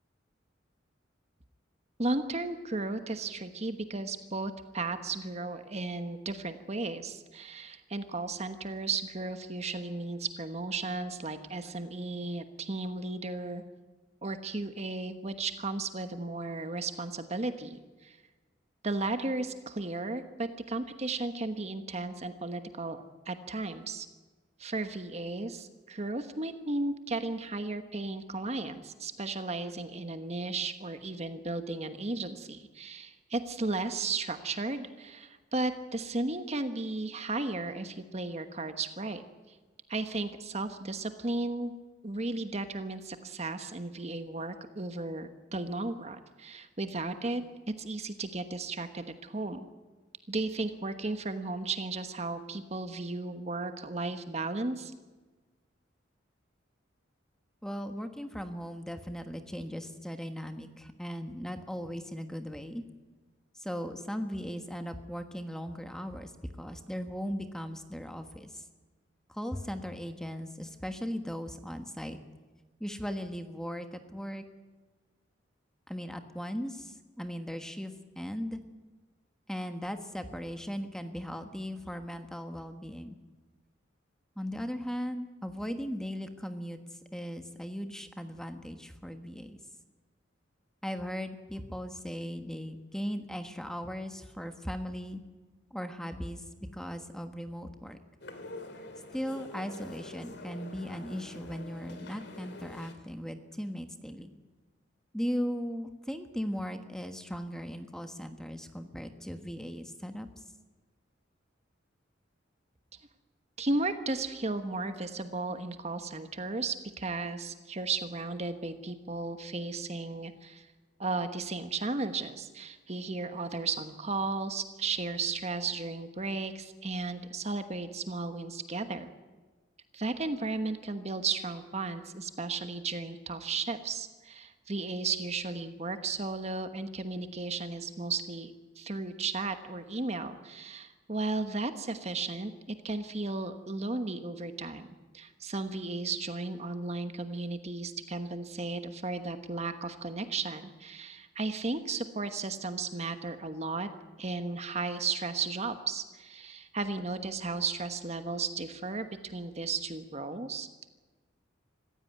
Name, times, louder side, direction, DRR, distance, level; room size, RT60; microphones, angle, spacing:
voice 1, 2.0-13.6 14.2-18.2 18.8-24.1 24.6-39.2 39.5-39.6 39.9-41.7 42.0-47.4 47.8-49.7 50.3-54.9 113.6-120.7 121.0-129.1 129.9-144.9 145.1-153.9 154.2-160.7, right 3 dB, 35° right, 9 dB, 1.2 m, -35 dB
voice 2, 57.6-62.8 63.5-66.3 66.6-68.6 69.3-72.2 72.8-74.4 75.9-78.6 79.5-83.2 84.4-86.8 87.1-89.6 90.8-95.2 95.7-96.4 96.7-98.0 99.1-104.3 105.1-110.3, equal, 5° left, 7 dB, 1.4 m, -38 dB
sound 1, 98.2-103.0, left 2 dB, 60° left, 2.6 m, -46 dB
25.0 x 15.5 x 9.3 m, 1.3 s
head